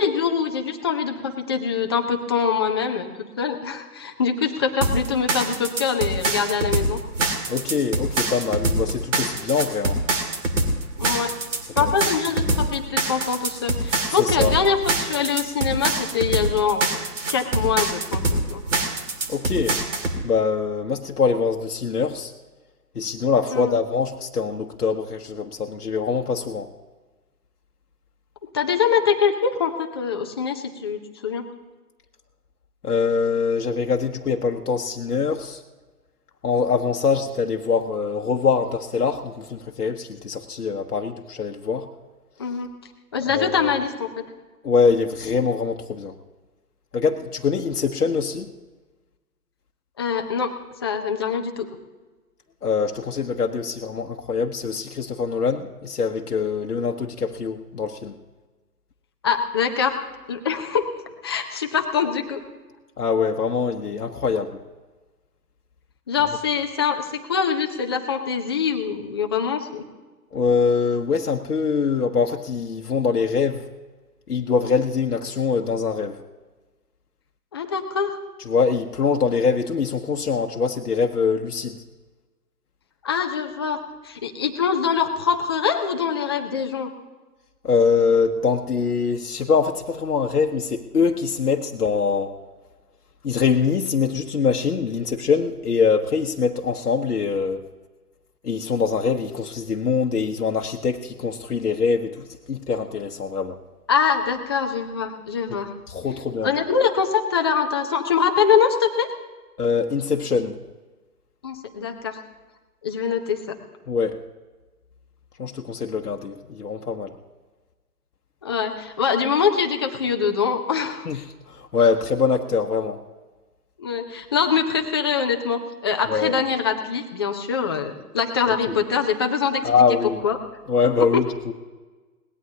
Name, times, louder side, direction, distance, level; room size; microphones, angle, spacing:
voice 1, 0.0-3.1 3.4-7.0 11.0-11.3 11.8-17.0 17.3-18.6 23.5-23.8 28.5-31.5 42.4-42.7 43.1-44.1 50.0-50.5 50.8-51.7 59.2-60.0 60.3-60.9 61.2-62.4 66.1-69.8 77.5-78.2 83.0-86.9 103.9-105.7 106.4-109.1 111.4-112.2 112.8-113.6 118.4-121.1 123.8-129.7 130.2-130.4 131.1-131.3, left 6 dB, 15° left, 0.6 m, -23 dB
sound 1, 4.8-20.2, right 2 dB, 50° right, 2.4 m, -24 dB
voice 2, 7.5-10.0 11.8-11.9 14.1-14.5 19.3-19.8 20.2-22.3 22.9-26.7 32.8-35.6 36.4-41.9 43.3-43.7 44.6-46.2 46.9-48.5 52.6-58.1 63.0-64.6 70.3-73.6 74.3-76.2 78.4-81.8 87.6-92.4 93.2-97.6 98.4-103.6 105.9-106.5 109.6-110.6 113.9-114.2 115.4-117.1 121.0-123.0 126.1-126.4 128.7-128.8 129.6-130.2 130.7-131.5, left 5 dB, 70° left, 1.1 m, -23 dB
21.5 x 18.5 x 2.8 m
figure-of-eight pair, 140°, 47 cm